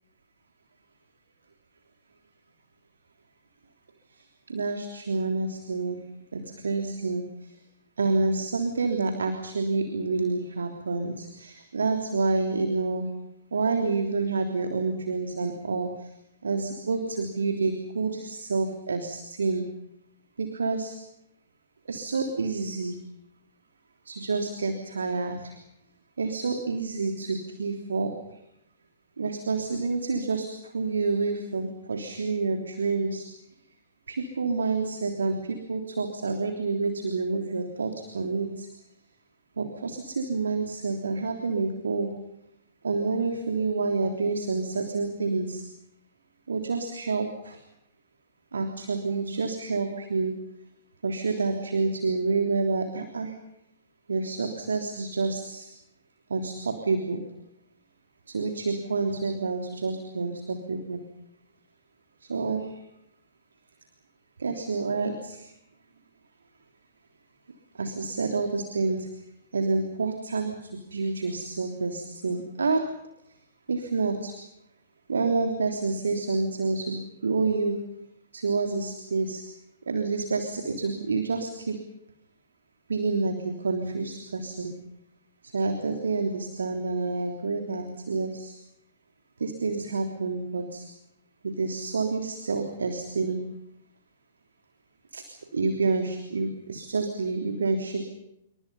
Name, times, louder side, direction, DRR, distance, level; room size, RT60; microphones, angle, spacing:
voice 1, 4.1-6.0 6.3-7.6 8.0-13.1 13.5-16.1 16.4-19.7 20.4-21.0 21.9-23.0 24.0-25.6 26.2-28.4 29.2-33.3 34.1-38.7 39.6-42.1 42.8-45.6 46.5-47.6 48.5-50.3 51.0-53.4 54.1-55.7 56.3-57.2 58.3-61.0 62.2-62.8 64.4-65.5 67.7-69.1 69.5-72.8 73.7-74.3 75.1-77.8 78.3-79.4 79.9-81.8 82.9-84.7 85.4-88.6 89.4-90.8 91.4-93.4 95.1-95.2 95.5-98.0, right 3 dB, 70° right, 5 dB, 3.4 m, -28 dB
28.5 x 24.0 x 5.6 m, 0.80 s
figure-of-eight pair, 110°, 0 cm